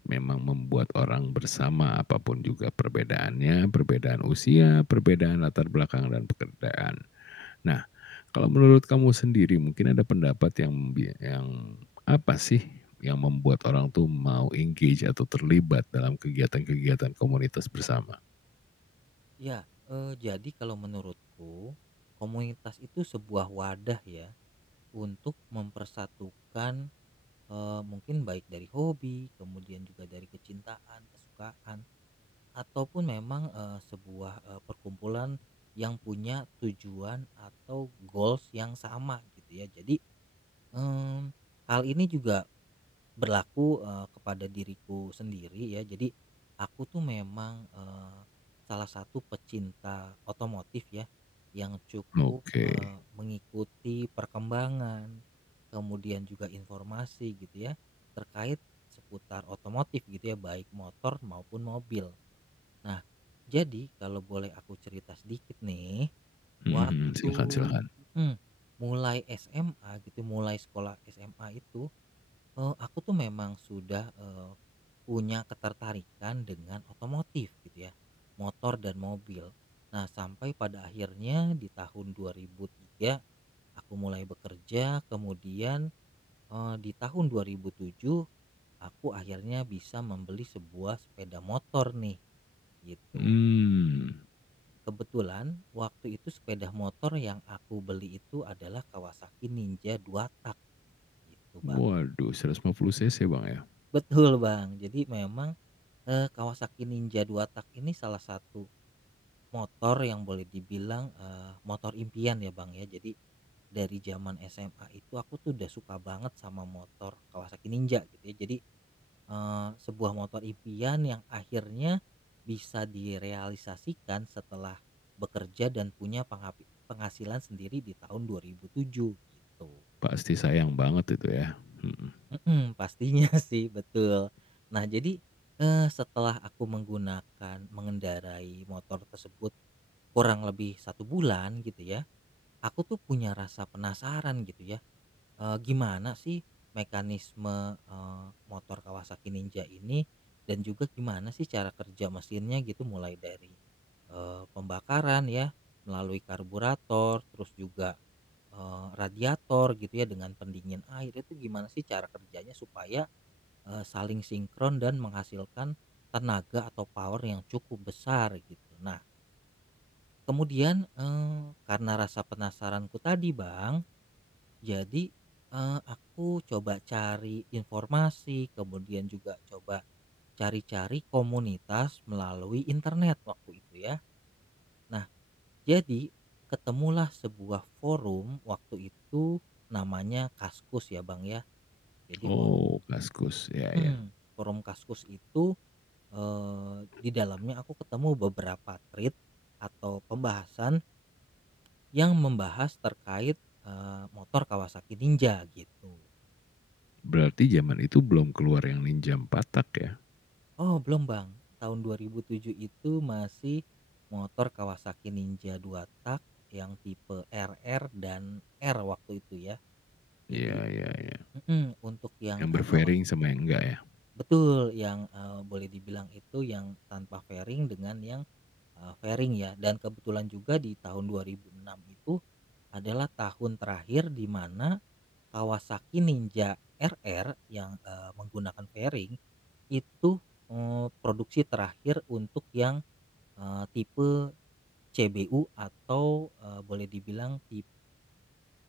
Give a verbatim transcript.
memang membuat orang bersama apapun juga perbedaannya, perbedaan usia, perbedaan latar belakang dan pekerjaan. Nah, kalau menurut kamu sendiri mungkin ada pendapat yang bi yang apa sih yang membuat orang tuh mau engage atau terlibat dalam kegiatan-kegiatan komunitas bersama? Ya, eee, jadi kalau menurutku, komunitas itu sebuah wadah ya, untuk mempersatukan, eee, mungkin baik dari hobi, kemudian juga dari kecintaan, kesukaan, ataupun memang, eee, sebuah, eee, perkumpulan yang punya tujuan atau goals yang sama gitu ya. Jadi, mmm, hal ini juga berlaku, eee, kepada diriku sendiri ya. Jadi aku tuh memang, eee, salah satu pecinta otomotif ya, yang cukup, Oke, eee, mengikuti perkembangan, kemudian juga informasi gitu ya, terkait seputar otomotif gitu ya, baik motor maupun mobil. Nah, jadi kalau boleh aku cerita sedikit nih, mhm, waktu silakan silakan. mhm, mulai S M A gitu, mulai sekolah S M A itu, Eee, aku tuh memang sudah, eee, punya ketertarikan dengan otomotif gitu ya, motor dan mobil. Nah, sampai pada akhirnya di tahun dua ribu tiga aku mulai bekerja, kemudian, eee, di tahun dua ribu tujuh aku akhirnya bisa membeli sebuah sepeda motor nih, gitu. Mmm, Kebetulan waktu itu sepeda motor yang aku beli itu adalah Kawasaki Ninja dua tak, gitu Bang. waduh seratus lima puluh cc Bang ya? Betul Bang, jadi memang Eee, Kawasaki Ninja dua tak ini salah satu motor yang boleh dibilang, eee, motor impian ya, Bang, ya. Jadi dari zaman S M A itu aku tuh udah suka banget sama motor Kawasaki Ninja gitu ya. Jadi, eee, sebuah motor impian yang akhirnya bisa direalisasikan setelah bekerja dan punya penghapi penghasilan sendiri di tahun dua ribu tujuh gitu. Pasti sayang banget itu ya, mhm. Mhm, pastinya sih, betul. Nah jadi, eee, setelah aku menggunakan mengendarai motor tersebut kurang lebih satu bulan gitu ya, aku tuh punya rasa penasaran gitu ya, eee, gimana sih mekanisme, eee, motor Kawasaki Ninja ini dan juga gimana sih cara kerja mesinnya gitu mulai dari, eee, pembakaran ya, melalui karburator, terus juga Eee, radiator gitu ya dengan pendingin air itu gimana sih cara kerjanya supaya, eee, saling sinkron dan menghasilkan tenaga atau power yang cukup besar gitu. Nah kemudian, eee, karena rasa penasaranku tadi Bang, jadi, eee, aku coba cari informasi kemudian juga coba cari-cari komunitas melalui internet waktu itu ya. Nah jadi, ketemulah sebuah forum waktu itu namanya Kaskus ya Bang ya. Jadi forum Oh, Kaskus, ya ya. mhm, forum Kaskus itu, eee, di dalamnya aku ketemu beberapa thread atau pembahasan yang membahas terkait, eee, motor Kawasaki Ninja gitu. Berarti zaman itu belum keluar yang Ninja empat tak ya? Oh belum Bang, tahun dua ribu tujuh itu masih motor Kawasaki Ninja dua tak yang tipe R R dan R waktu itu ya. Jadi Iya iya iya. mhm, untuk yang Yang tanpa ve ber-fairing sama yang enggak ya? betul, yang, eee, boleh dibilang itu yang tanpa fairing dengan yang, eee, fairing ya, dan kebetulan juga di tahun dua ribu enam itu adalah tahun terakhir di mana Kawasaki Ninja R R yang, eee, menggunakan fairing itu, eee, produksi terakhir untuk yang, eee, tipe C B U atau, eee, boleh dibilang tipe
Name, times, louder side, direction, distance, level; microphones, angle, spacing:
voice 1, 0.0-7.0 7.2-11.8 12.1-18.2 52.1-52.9 66.6-67.9 93.1-94.2 101.6-103.7 130.0-132.1 192.2-193.8 196.9-197.0 207.0-210.0 220.3-221.2 222.4-223.8, left 5 dB, 55° left, 0.3 m, -26 dB
voice 2, 19.4-21.1 21.4-21.8 22.2-24.3 24.9-25.2 25.5-26.9 27.5-31.0 31.4-31.8 32.5-34.6 34.8-35.4 35.8-39.2 39.5-40.0 40.7-41.3 41.7-42.4 43.2-46.1 46.6-46.7 46.9-48.2 48.7-49.0 49.5-50.1 50.4-51.1 51.5-55.2 55.7-57.8 58.2-58.6 59.1-62.1 62.8-63.0 63.5-64.6 64.9-66.1 66.7-66.9 67.2-67.7 68.1-68.4 68.8-71.9 72.6-74.5 75.1-77.5 77.8-77.9 78.4-79.5 79.9-82.7 83.0-83.2 83.9-85.9 86.5-88.3 88.8-92.2 92.8-93.3 94.9-99.1 99.4-100.5 101.5-101.8 103.9-105.5 106.1-107.5 107.7-108.7 109.5-113.1 113.7-118.6 119.3-122.0 122.5-124.8 125.2-126.5 126.9-129.2 129.6-129.8 132.3-134.3 134.7-135.2 135.6-139.5 140.2-142.0 142.6-144.8 145.4-146.4 146.7-150.0 150.5-153.4 154.1-155.5 155.9-158.0 158.5-162.1 162.3-163.1 163.7-165.8 166.1-168.4 168.8-169.0 170.3-173.8 174.6-175.1 175.5-179.8 180.4-184.0 184.9-185.1 185.7-186.1 186.7-189.4 189.7-191.4 192.1-192.6 193.7-194.1 194.4-195.6 196.1-197.6 197.9-199.1 199.6-200.8 201.9-203.4 203.6-206.0 210.6-213.6 214.1-216.2 216.5-219.6 220.3-220.6 221.5-222.8 224.2-228.2 228.8-232.2 232.7-234.8 235.3-239.2 239.7-240.2 240.5-242.3 242.5-242.8 243.4-244.3 244.9-247.7, right 2 dB, 30° right, 0.6 m, -33 dB
head